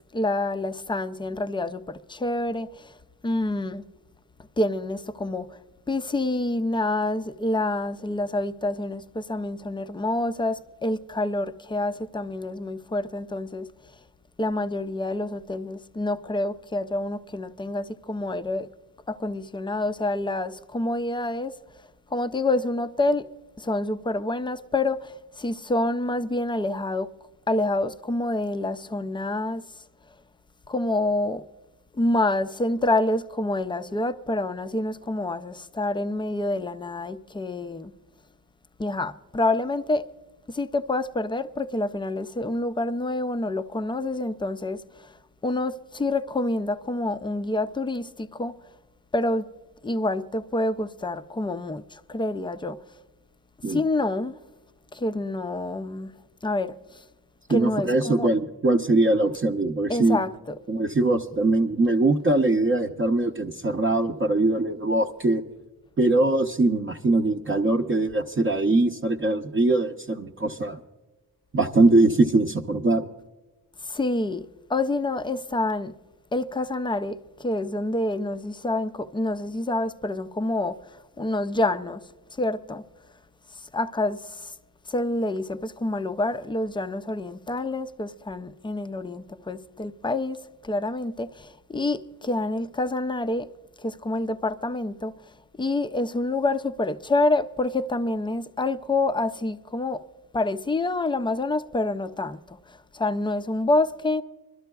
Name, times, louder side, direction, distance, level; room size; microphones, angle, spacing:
voice 1, 0.1-3.0 3.2-3.8 4.6-5.6 5.9-13.7 14.4-18.7 19.1-21.5 22.1-23.2 23.6-27.1 27.5-29.8 30.7-31.4 31.9-37.9 38.8-40.1 40.5-48.5 49.1-49.5 49.8-52.8 53.7-54.3 54.9-56.1 56.4-57.0 57.5-58.3 59.9-60.6 73.8-75.9 76.3-82.0 82.3-82.8 83.5-84.6 84.9-90.4 90.6-93.5 93.8-95.1 95.6-100.0 100.3-104.2, left 2 dB, 15° left, 0.3 m, -27 dB
voice 2, 57.5-60.2 60.7-65.4 66.0-70.8 71.5-73.1, right 2 dB, 30° right, 0.6 m, -22 dB
26.0 x 12.5 x 2.3 m
wide cardioid pair, 145°, 41 cm